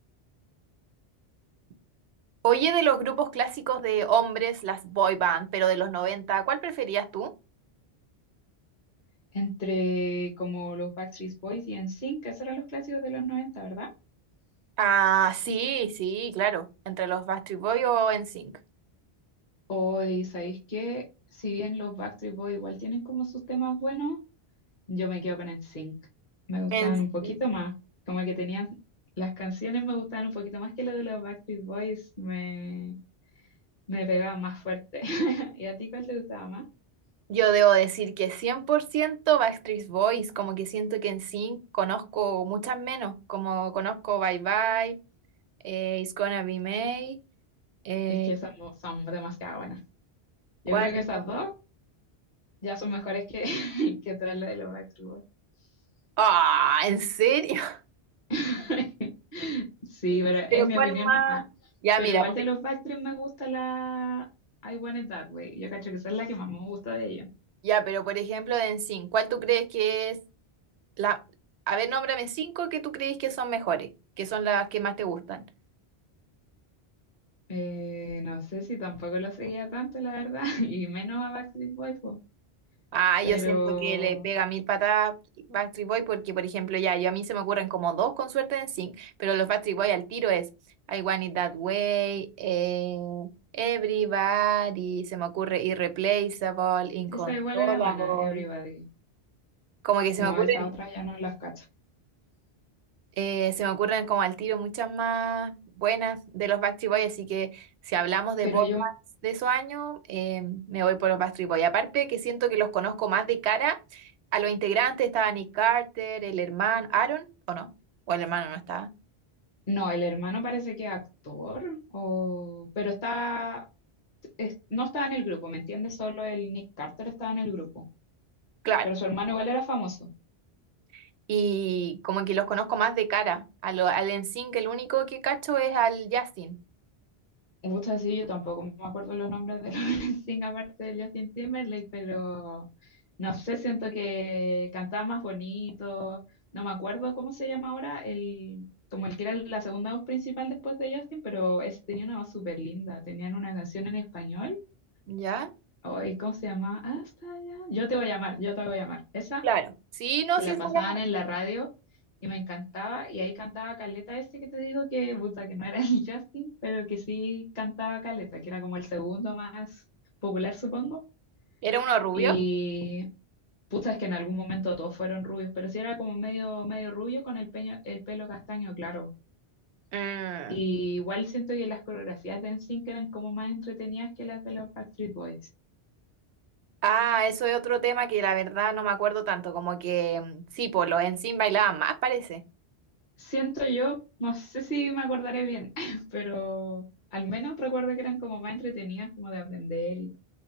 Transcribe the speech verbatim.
Oye, de los grupos clásicos de hombres, las boy band, pero de los noventa, ¿cuál preferías tú? Entre como los Backstreet Boys y N Sync, que esos eran los clásicos de los noventa, ¿verdad? Ah, sí, sí, claro. Entre los Backstreet Boys o N Sync. Hoy, ¿sabéis qué? Si bien los Backstreet Boys igual tienen como sus temas buenos, yo me quedo con N Sync. Me gustaban un poquito más. Como que tenían, las canciones me gustaban un poquito más que las de los Backstreet Boys, me, me pegaban más fuerte. ¿Y a ti cuál te gustaba más? Yo debo decir que cien por ciento Backstreet Boys, como que siento que en sí conozco muchas menos, como conozco Bye Bye, eh, It's Gonna Be May, Es que eh, esas dos son demasiado buenas. Yo creo ¿cuál? que esas dos ya son mejores que, que todas las de los Backstreet Boys. Ah, ¿en serio? Sí, pero es Pero mi ¿cuál opinión más? nomás. Ya, Pero mira, igual de los Backstreet me gusta la I Want It That Way. Yo cacho que esa es la que más me gusta de ellos. ya, pero por ejemplo de N Sync, ¿cuál tú crees que es la... A ver, nómbrame cinco que tú crees que son mejores, que son las que más te gustan. Eh, no sé si tampoco lo seguía tanto, la verdad, y menos a Backstreet Boys, po. Ah, yo siento que le Pero pega mil patadas Backstreet Boy porque, por ejemplo, ya, yo a mí se me ocurren como dos con suerte en sync, pero los Backstreet Boy al tiro es I Want It That Way, eh, Everybody, se me ocurre Irreplaceable, esa igual era buena, Inconsolable, Everybody. como que se me No, esa ocurren, otra ya no las cacho. eh, se me ocurren como al tiro muchas más buenas de los Backstreet Boy, así que si hablamos de Pero boy yo, bands de esos años, eh, me voy por los Backstreet Boy. Aparte que siento que los conozco más de cara a los integrantes, estaba Nick Carter, el hermano, Aaron, ¿o no? O el hermano no estaba. no, el hermano parece que es actor, o, pero está, es- no estaba en el grupo, ¿me entiendes? Solo el Nick Carter estaba en el grupo. Pero Claro, su hermano igual era famoso. y como que los conozco más de cara. A lo, al N Sync el único que cacho es al Justin. Muchas sí, yo tampoco me acuerdo los nombres de los Sing aparte de Justin Timberlake, pero no sé, siento que cantaba más bonito. No me acuerdo cómo se llama ahora, el, como el que era la segunda voz principal después de Justin, pero ese tenía una voz súper linda. Tenían una canción en español. ¿Ya? Ay, ¿cómo se llama? Hasta allá. Yo te voy a llamar, yo te voy a llamar. Esa, Claro. Sí, no, que sí, la esa la pasaban en la cacho. radio y me encantaba. Y ahí cantaba Caleta ese que te digo que, puta, que no era el Justin, pero que sí cantaba Caleta, que era como el segundo más popular, supongo. ¿Era uno rubio? Y puta, es que en algún momento todos fueron rubios, pero sí era como medio, medio rubio con el, peño- el pelo castaño claro. Mm, Y igual siento que las coreografías de N Sync eran como más entretenidas que las de los Backstreet Boys. Ah, eso es otro tema que la verdad no me acuerdo tanto, como que mm, sí, por los N Sync bailaban más, parece. Siento yo, no sé si me acordaré bien, pero al menos recuerdo que eran como más entretenidas, como de aprender.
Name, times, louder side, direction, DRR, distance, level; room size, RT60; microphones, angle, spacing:
voice 1, 2.4-7.3 14.8-18.5 26.7-26.9 27.2-27.5 37.3-45.0 45.6-47.2 47.8-48.3 50.7-51.2 56.2-57.8 60.5-61.4 61.8-62.3 67.6-70.2 71.0-71.2 71.7-73.9 74.2-75.4 82.9-85.1 85.5-90.5 90.9-93.3 93.5-98.4 99.8-100.7 103.2-108.9 109.2-117.7 118.1-118.9 128.6-128.9 130.9-131.0 131.3-136.6 155.1-155.5 159.4-159.7 160.0-160.8 171.6-172.4 179.9-180.6 186.8-192.4, right 9 dB, 85° right, 10 dB, 0.9 m, -27 dB
voice 2, 9.3-13.9 19.7-21.0 21.3-24.2 24.9-26.0 26.5-27.7 28.1-28.7 29.2-33.0 33.9-36.6 48.1-49.8 50.6-51.5 52.6-55.2 58.3-61.4 62.0-64.3 64.6-67.3 77.5-82.2 83.2-84.3 97.3-98.8 100.2-101.6 108.4-108.8 119.7-123.6 124.4-127.8 128.8-130.1 137.6-146.2 146.5-148.6 148.9-154.6 155.8-159.4 160.4-161.7 162.2-164.3 164.5-169.8 170.2-171.0 172.1-173.1 173.7-179.1 180.5-185.4 193.2-196.8 197.1-200.2, equal, 50° left, 1 dB, 1.0 m, -32 dB
3.4 x 2.8 x 2.9 m, 0.28 s
omnidirectional pair, 1.1 m